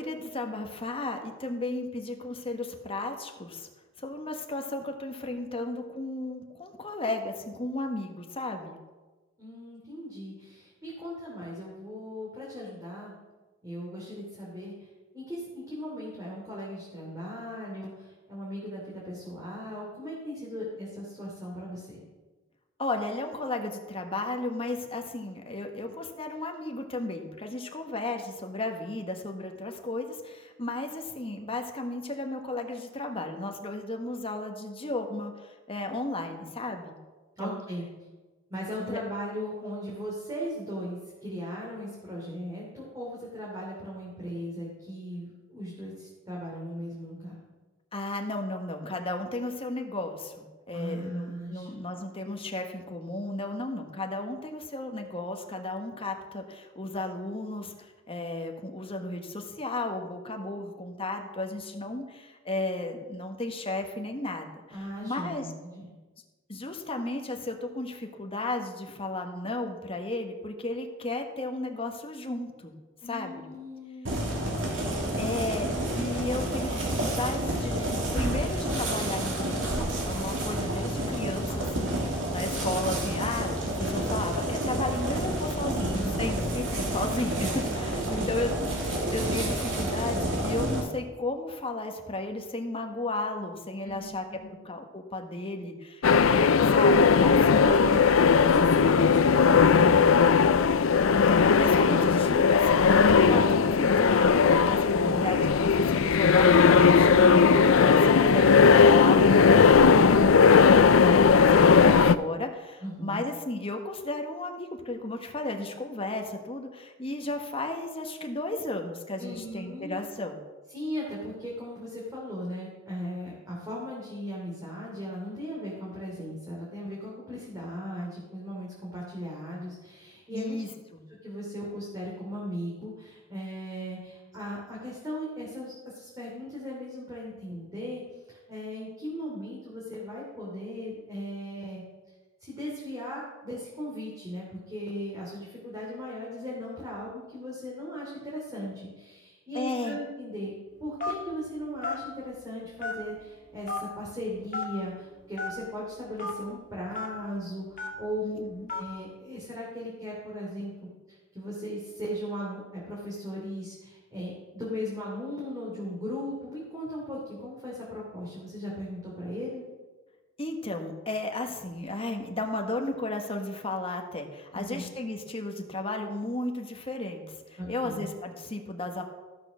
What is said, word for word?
Queria desabafar e também pedir conselhos práticos sobre uma situação que eu tô enfrentando com com um colega, assim, com um amigo, sabe? Hum, entendi. Me conta mais, eu vou para te ajudar, eu gostaria de saber em que em que momento é? Um colega de trabalho? É um amigo da vida pessoal? Como é que tem sido essa situação para você? Olha, ele é um colega de trabalho, mas assim, eu eu considero um amigo também, porque a gente conversa sobre a vida, sobre outras coisas, mas assim, basicamente ele é meu colega de trabalho. Nós dois damos aula de idioma, eh, online, sabe. Então, Ok. Mas é um ele é trabalho onde vocês dois criaram esse projeto ou você trabalha para uma empresa que os dois trabalham no mesmo lugar? ah, não, não, não, cada um tem o seu negócio. Eh, não Ah, não nós não temos chefe em comum, não, não, não, cada um tem o seu negócio, cada um capta os alunos, eh, com usando rede social, boca a boca, contato, a gente não, eh, não tem chefe nem nada. ah, joia, Mas entendi. justamente, assim, eu tô com dificuldade de falar não pra ele, porque ele quer ter um negócio junto, sabe? Hum. É, e eu tenho dificuldade de primeiro de trabalhar nisso, é uma coisa desde criança, assim, na escola, assim, ah, o professor falava: "É, trabalho mesmo eu tô sozinho, sempre fui sozinha". Então eu eu tenho dificuldade e eu não sei como falar isso pra ele sem magoá-lo, sem ele achar que é por cau culpa dele, eh, sabe, assim. Então esse é o objetivo, assim, eu tô tentando com outras comunidades de professores online, mas eu não quero falar fora, mas Uhum. assim, eu considero um amigo, porque como eu te falei, a gente conversa, tudo, e já faz acho que dois anos que a gente tem Uhum. interação. Sim, até porque como você falou, né, eh, a forma de amizade, ela não tem a ver com a presença, ela tem a ver com a cumplicidade, com os momentos compartilhados, e é muito Isso. justo que você o considere como amigo. Eh, a a questão essas essas perguntas é mesmo para entender, eh, em que momento você vai poder, eh, se desviar desse convite, né, porque a sua dificuldade maior é dizer não para algo que você não acha interessante. E aí para eu É. entender, por que que você não acha interessante fazer essa parceria? Porque você pode estabelecer um prazo ou, Uhum. eh, será que ele quer, por exemplo, que vocês sejam alu eh, professores, eh, do mesmo aluno ou de um grupo? Me conta um pouquinho, como foi essa proposta? Você já perguntou para ele? Então, é assim, ai, me dá uma dor no coração de falar até. A Uhum. gente tem estilos de trabalho muito diferentes. Eu, às vezes, Ok. participo das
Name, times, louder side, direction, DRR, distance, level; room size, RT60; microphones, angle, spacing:
voice 1, 0.0-3.7 4.0-8.8 22.8-37.0 37.4-37.6 38.8-39.0 47.9-65.5 66.5-72.7 73.1-73.4 75.2-86.7 86.9-88.5 88.9-94.2 94.6-98.1 101.1-120.4 130.3-130.7 149.5-150.0 158.2-158.7 170.4-179.0, left 2 dB, 30° left, 4 dB, 1.4 m, -34 dB
voice 2, 9.4-13.1 13.6-14.9 15.1-22.0 37.4-37.8 38.5-47.4 50.7-51.7 64.7-65.9 73.0-75.7 85.8-86.5 88.0-88.4 93.8-94.6 97.5-97.9 98.4-100.1 104.9-105.3 112.8-113.2 119.2-120.0 120.7-130.6 131.2-141.8 142.4-150.5 150.8-158.4 158.7-160.7 161.1-169.6 174.5-174.8 177.6-178.1, equal, 15° right, -6 dB, 2.9 m, -38 dB
sound 1, 74.1-90.8, right 1 dB, 70° right, 2.8 m, -30 dB
sound 2, 96.0-112.2, left 5 dB, 90° left, 0.5 m, -19 dB
Telephone, 151.0-151.3 151.8-152.0 152.8-153.2 153.7-153.8 154.5-154.7 155.4-155.5 156.2-156.3 157.0-157.1 157.8-158.0 158.7-158.9, left 3 dB, 45° left, 2.3 m, -31 dB
14.5 x 6.8 x 6.3 m, 1.2 s
head